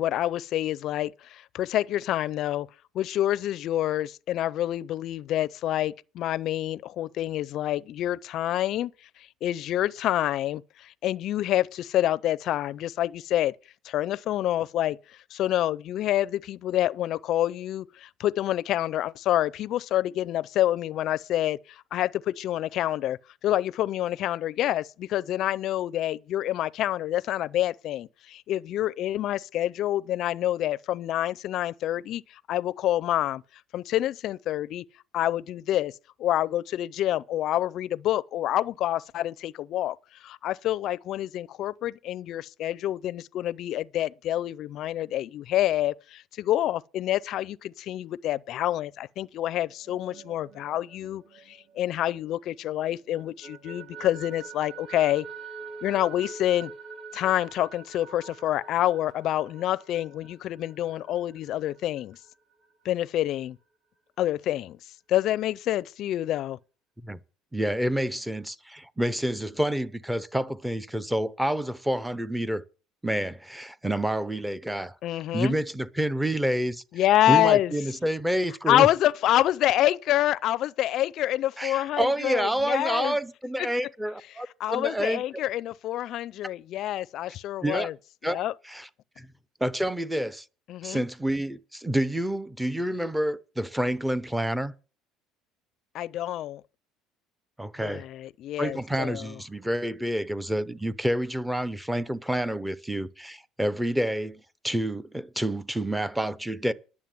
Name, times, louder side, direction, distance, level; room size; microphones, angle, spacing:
voice 1, 0.0-2.7 2.9-8.9 9.4-13.5 13.8-15.0 15.3-23.2 23.4-32.2 32.5-33.4 33.7-34.8 35.1-35.9 36.2-51.2 51.5-55.3 55.8-56.7 57.1-62.2 62.8-63.6 64.2-64.8 65.1-66.6 75.0-75.5 76.9-77.7 78.7-83.1 84.6-87.9 88.2-88.5 90.7-91.0 95.9-96.6 97.8-99.3, left 13 dB, 55° left, 0.5 m, -27 dB
sound 1, 49.7-52.5 52.9-62.3, right 6 dB, 40° right, 1.8 m, -45 dB
voice 2, 67.5-72.6 73.0-74.9 75.3-78.9 81.6-85.2 87.6-87.9 88.2-88.9 89.2-89.3 89.6-90.4 90.8-94.7 97.6-98.0 98.6-106.7, right 1 dB, 5° right, 0.7 m, -28 dB
11.0 x 7.3 x 7.6 m
cardioid pair, 115°, 0 cm